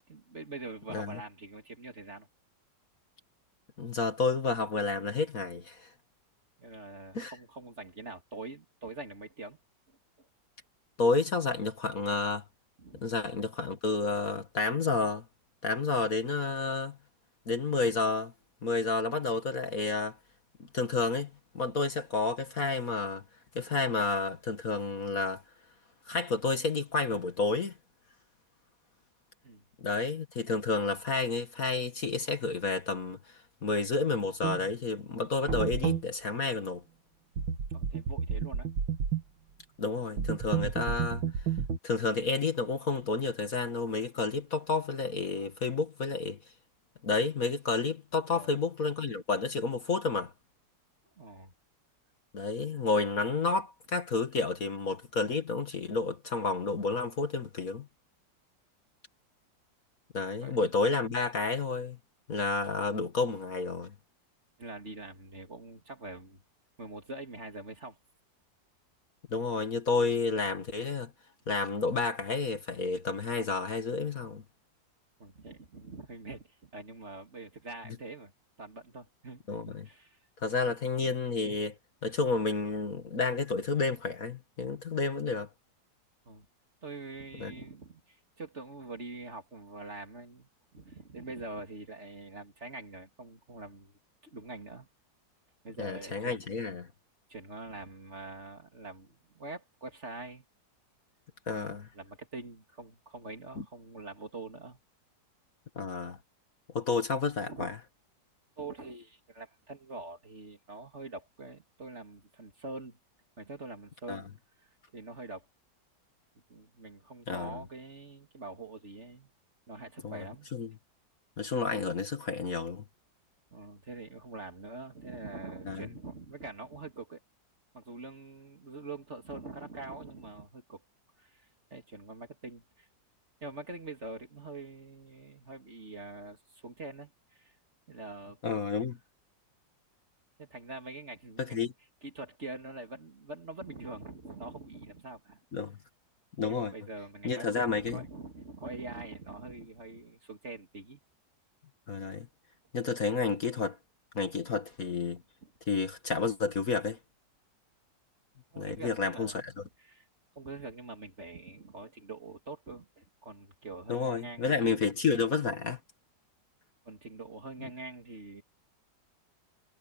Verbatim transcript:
bây bây giờ vừa học và Đấy. làm thì có chiếm nhiều thời gian không? Giờ tôi cũng vừa học vừa làm là hết ngày. Nên là không không dành tí nào, tối tối dành được mấy tiếng? Tối chắc rảnh được khoảng ờ, rảnh được khoảng từ ờ, tám giờ tám giờ đến ờ, đến mười giờ. Mười giờ là bắt đầu tôi lại ờ, thường thường ấy bọn tôi sẽ có cái file mà cái file mà thường thường là khách của tôi sẽ đi quay vào buổi tối ấy. Ừ. Đấy thì thường thường là file ấy, file chị ấy sẽ gửi về tầm mười rưỡi mười một giờ đấy thì bọn tôi bắt đầu edit để sáng mai còn nộp. Ờ, thế vội thế luôn á? Đúng rồi, thường thường người ta thường thường thì edit nó cũng không tốn nhiều thời gian đâu, mấy cái clip top top với lại Facebook với lại đấy mấy cái clip top top Ờ. Facebook lên quanh luẩn quẩn nó chỉ có một phút thôi mà. Ờ. Đấy ngồi nắn nót các thứ kiểu thì một cái clip nó cũng chỉ độ trong vòng độ bốn mươi lăm phút đến một tiếng. Đấy Vậy buổi tối làm ba cái thôi là đủ công một ngày rồi. nên là đi làm thì cũng chắc phải mười một rưỡi mười hai giờ mới xong. Đúng rồi, như tôi làm thế, làm độ ba cái thì phải tầm hai giờ hai rưỡi mới xong. Ừ, thế hơi mệt. À, nhưng mà bây giờ thực ra cũng thế mà, toàn bận thôi. Đúng rồi. Thật ra là thanh niên thì nói chung là mình đang cái tuổi thức đêm khỏe ấy, nhưng thức đêm vẫn được. Ừ. Tôi Đấy. trước tôi cũng vừa đi học vừa làm ấy. Đến bây giờ thì lại làm trái ngành rồi, không không làm đúng ngành nữa. Bây giờ À, lại trái ngành chuyển trái ngà. chuyển qua làm à, làm web, website, À, làm marketing, không không ấy nữa, không làm ô tô nữa. à, ô tô chắc vất vả quá. Ô thì làm thân vỏ thì nó hơi độc ấy. Tôi làm phần sơn, ngày trước tôi làm phần sơn À, thì nó hơi độc. Mình không à, có cái cái bảo hộ gì ấy, nó hại sức đúng khỏe rồi. lắm. Nói chung, nói chung là ảnh hưởng đến sức khỏe nhiều đúng không? Ờ, thế thì cũng không làm nữa, thế là Đấy. chuyển, với cả nó cũng hơi cực ấy. Mặc dù lương lương thợ sơn khá là cao ấy, nhưng mà hơi cực. Thế chuyển qua marketing. Nhưng mà marketing bây giờ thì cũng hơi hơi bị à, xuống trend đấy. Thế là Ờ đúng. thế thành ra mấy cái ngành Tôi thấy kỹ thuật kia nó lại vẫn vẫn nó vẫn bình thường, nó không bị làm sao cả. đúng, đúng rồi. Bây giờ mà ngành Như thật ra mấy marketing cái có có a i nó hơi hơi xuống trend một tí. ở đấy. Nhưng tôi thấy ngành kỹ thuật, ngành kỹ thuật thì thì chả bao giờ thiếu việc ấy. Không thiếu Đấy, việc việc nhưng làm không mà xuể thôi. không thiếu việc nhưng mà mình phải có trình độ tốt cơ. Còn kiểu hơi Đúng ngang rồi. ngang Với lại mình thì phải chịu được vất vả. còn trình độ hơi ngang ngang thì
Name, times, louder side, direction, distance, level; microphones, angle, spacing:
voice 1, 0.1-2.3 6.6-9.6 9.9-10.0 12.8-13.0 29.4-29.6 37.7-38.7 48.3-48.6 51.2-51.5 60.4-60.5 64.6-66.4 66.8-68.0 75.2-78.3 78.6-80.2 80.6-80.7 86.3-86.5 86.8-94.9 95.6-96.5 97.3-100.4 101.5-104.8 107.5-107.7 108.6-113.0 113.4-114.3 114.9-115.4 116.5-119.3 119.7-120.5 123.5-127.2 127.7-130.8 131.2-131.5 131.7-132.9 133.4-137.6 137.9-138.4 140.4-141.7 142.0-145.4 146.5-151.0 155.4-155.5 158.5-159.4 159.8-160.0 160.4-164.9 166.8-168.4, right 3 dB, 35° right, 2.8 m, -44 dB
voice 2, 0.9-1.2 3.8-5.9 7.1-7.3 11.0-12.4 13.0-15.2 15.6-17.0 17.5-18.3 18.6-20.2 20.7-23.2 23.5-25.4 26.1-27.7 29.8-33.2 33.6-36.8 39.8-41.2 41.8-46.4 47.0-50.3 52.3-57.9 60.1-62.0 62.3-63.9 69.3-71.1 71.5-74.4 79.5-79.9 80.4-81.7 82.0-85.5 87.4-87.5 95.8-96.9 101.5-101.9 103.6-103.7 105.8-106.2 106.7-107.8 114.1-114.2 117.3-117.6 120.0-120.2 120.5-120.7 121.4-122.8 125.7-125.9 138.4-139.0 141.4-141.7 145.5-145.8 146.4-146.7 147.2-148.0 151.9-152.3 152.7-153.8 154.2-155.2 155.7-157.0 158.6-159.5 163.9-165.8, left 4 dB, 50° left, 2.1 m, -30 dB
sound 1, 34.4-34.6 35.5-36.0 37.4-39.2 40.2-41.8, right 7 dB, 85° right, 2.3 m, -31 dB
omnidirectional pair, 2.0 m